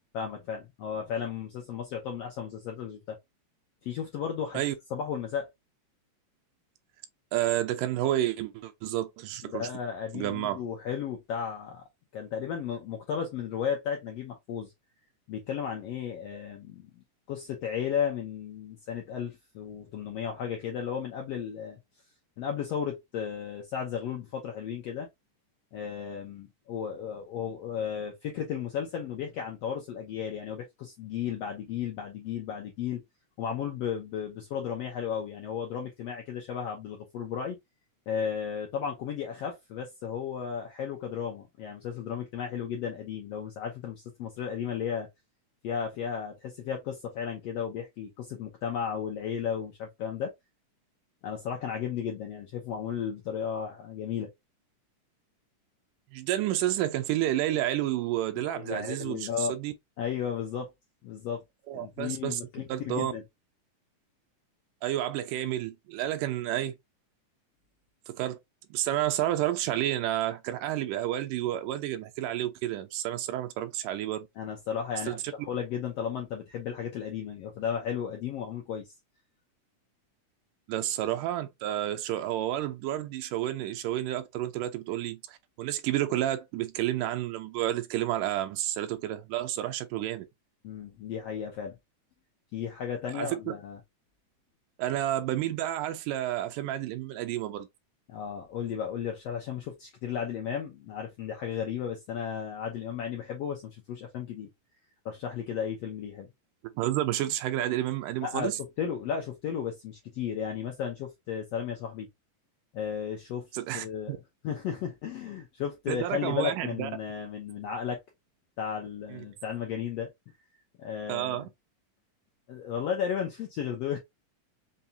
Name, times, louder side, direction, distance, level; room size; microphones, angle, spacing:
voice 1, 0.1-3.2 3.8-4.6 4.9-5.5 9.4-11.8 12.1-14.7 15.3-21.8 22.4-25.1 25.7-33.0 33.4-37.6 38.1-45.1 45.6-50.3 51.2-54.3 58.4-59.6 60.0-60.7 61.0-61.4 61.7-63.2 74.4-78.9 90.6-91.8 92.5-93.8 98.1-104.5 105.0-106.3 108.2-108.5 108.8-112.1 112.7-113.5 113.7-114.1 114.4-118.0 118.6-120.1 120.8-121.5 122.5-124.0, left 8 dB, 80° left, 1.4 m, -34 dB
voice 2, 7.3-9.7 10.1-10.6 56.1-59.7 61.7-62.4 62.7-63.1 64.8-66.7 68.1-68.4 68.7-74.3 75.1-75.3 80.7-90.3 93.1-93.5 94.8-97.7 106.8-108.6 113.5-114.2 115.9-116.9 119.1-119.2 121.1-121.5, right 13 dB, 80° right, 2.1 m, -30 dB
5.5 x 2.3 x 2.7 m
omnidirectional pair, 3.8 m